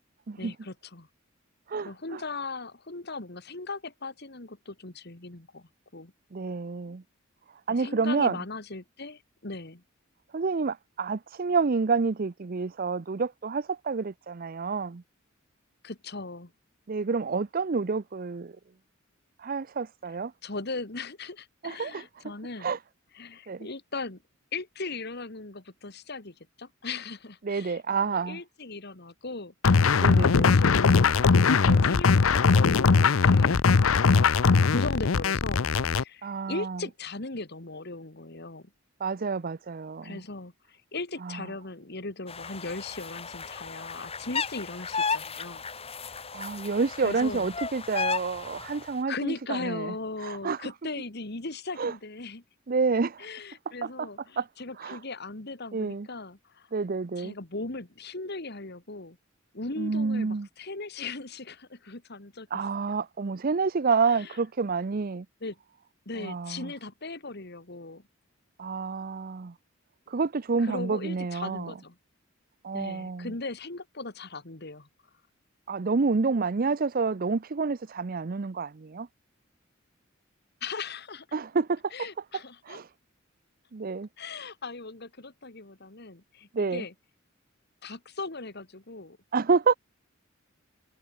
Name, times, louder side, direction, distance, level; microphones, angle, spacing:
voice 1, 0.4-1.1 1.8-6.1 7.7-9.8 15.8-16.5 20.4-22.7 23.2-24.2 24.5-30.9 31.3-33.5 34.7-35.7 36.0-38.7 40.0-45.7 47.0-47.4 49.1-52.4 53.2-56.7 57.2-59.2 59.5-62.5 62.9-63.0 64.2-64.4 65.4-65.6 66.1-68.0 70.6-72.0 72.7-74.9 80.6-81.3 81.9-82.8 84.2-86.9 87.8-89.2, left 3 dB, 55° left, 2.1 m, -38 dB
voice 2, 1.7-2.2 6.3-7.0 7.7-8.4 10.3-15.0 16.9-18.6 19.4-20.3 21.6-22.3 22.6-22.8 23.5-23.7 27.4-28.4 30.0-30.6 31.6-31.9 36.2-36.8 39.0-40.2 41.2-41.4 46.3-49.9 50.2-50.7 51.8-51.9 52.7-53.3 53.8-54.1 54.4-54.5 54.8-55.0 55.7-56.1 56.7-57.3 59.8-60.5 62.5-65.3 66.2-66.7 68.6-69.5 70.1-71.7 72.6-73.3 75.7-79.1 81.3-82.1 82.7-82.9 83.7-84.1 86.5-86.9 89.3-89.7, right 4 dB, 45° right, 0.5 m, -29 dB
sound 1, 29.6-36.0, left 5 dB, 85° left, 0.6 m, -20 dB
sound 2, 42.3-48.9, left 5 dB, 30° left, 2.7 m, -34 dB
head